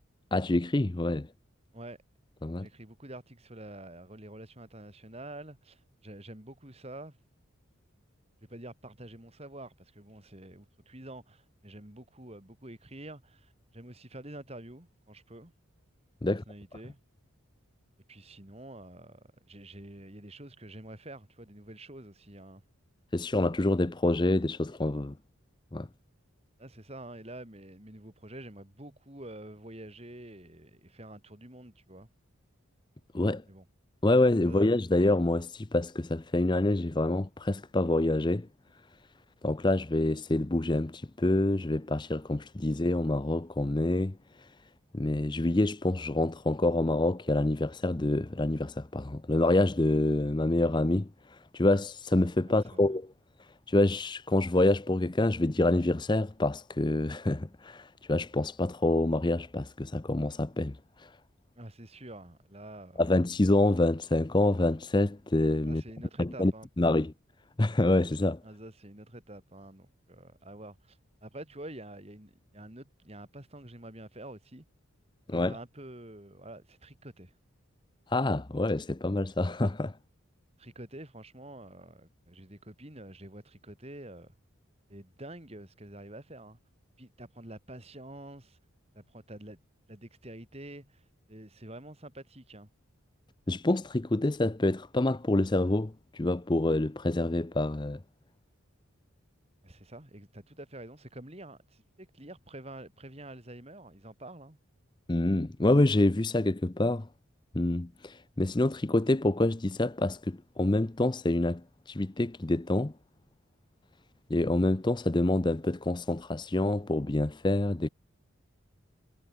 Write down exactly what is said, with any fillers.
Ah, tu écris? Ouais, Ouais, pas mal. j'écris beaucoup d'articles sur la- les relations internationales. J'ai- J'aime beaucoup ça. Je vais pas dire partager mon savoir parce que bon, c'est outrecuidant, mais j'aime beaucoup, euh, beaucoup écrire. J'aime aussi faire des interviews quand je peux, de D'accord. personnalités. Et puis sinon, euh, j'ai- j'ai- il y a des choses que j'aimerais faire, tu vois, des nouvelles choses aussi, hein. C'est sûr, on a toujours des projets, des choses qu'on veut. Ouais. Ah, c'est ça, hein. Et là, mes, mes nouveaux projets, j'aimerais beaucoup euh, voyager et, et faire un tour du monde, tu vois. Ouais, Mais bon, ouais, ouais, ça, voyage d'ailleurs, moi aussi, parce que ça fait une année, j'ai vraiment presque pas voyagé. Donc là, je vais essayer de bouger un petit peu. Je vais partir, comme je te disais, au Maroc en mai. Mais juillet, je pense que je rentre encore au Maroc. Il y a l'anniversaire de... L'anniversaire, pardon. Le mariage de ma meilleure amie. Tu vois, ça me fait pas ah, c'est trop... beau. Tu vois, je- quand je voyage pour quelqu'un, je vais dire anniversaire parce que... Tu vois, je pense pas trop au mariage parce que ça commence à peine. Ah, c'est sûr. Là, À euh, vingt-six ans, vingt-cinq ans, vingt-sept, euh, ah, mais c'est une autre étape, hein. Marie. Ouais, c'est ça. Ah, ça, c'est une autre étape, hein. Donc, euh, à voir. Après, tu vois, il y a, il y a une- il y a un autre, il y a un passe-temps que j'aimerais bien faire aussi. Ça Ouais. va un peu, voilà, c'est tricoter. Ah, ouais, c'est pas mal ça. Tricoter, franchement, euh, j'ai des copines, euh, je les vois tricoter. euh, C'est dingue euh, ce qu'elles arrivent à faire, hein. Puis t'apprends de la patience, t'apprends, t'as de la, de la dextérité, et c'est vraiment sympathique, hein. Je pense tricoter, ça peut être pas mal pour le cerveau, tu vois, pour euh, le préserver par... euh, C'est ça, et t'as tout à fait raison. C'est comme lire, hein. Tu sais que lire prévient, prévient Alzheimer, ils en parlent, hein. hmm. Ouais, ouais, j'ai vu ça quelque part. Hmm. Mais sinon, tricoter, pourquoi je dis ça? Parce que en même temps, c'est une activité qui détend et en même temps, ça demande un peu de concentration pour bien faire, des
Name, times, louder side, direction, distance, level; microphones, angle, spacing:
voice 1, 0.3-1.3 2.4-2.7 16.2-16.4 23.1-25.2 25.7-25.9 33.1-33.4 34.0-38.5 39.4-44.2 44.9-53.0 53.7-61.1 63.0-65.8 66.2-66.5 66.8-67.1 67.6-68.4 75.3-75.6 78.1-79.9 93.5-98.0 105.1-107.1 107.5-112.9 114.3-117.9, left 2 dB, 20° left, 0.6 m, -27 dB
voice 2, 2.6-7.2 8.5-15.5 16.3-17.0 18.1-22.6 26.6-32.1 33.5-33.6 34.4-34.6 52.5-52.9 61.6-63.0 65.6-66.7 68.4-74.7 75.3-77.3 80.6-84.3 84.9-86.6 87.0-88.6 88.9-89.6 89.9-92.7 99.6-104.6, right 1 dB, 30° right, 2.8 m, -47 dB
head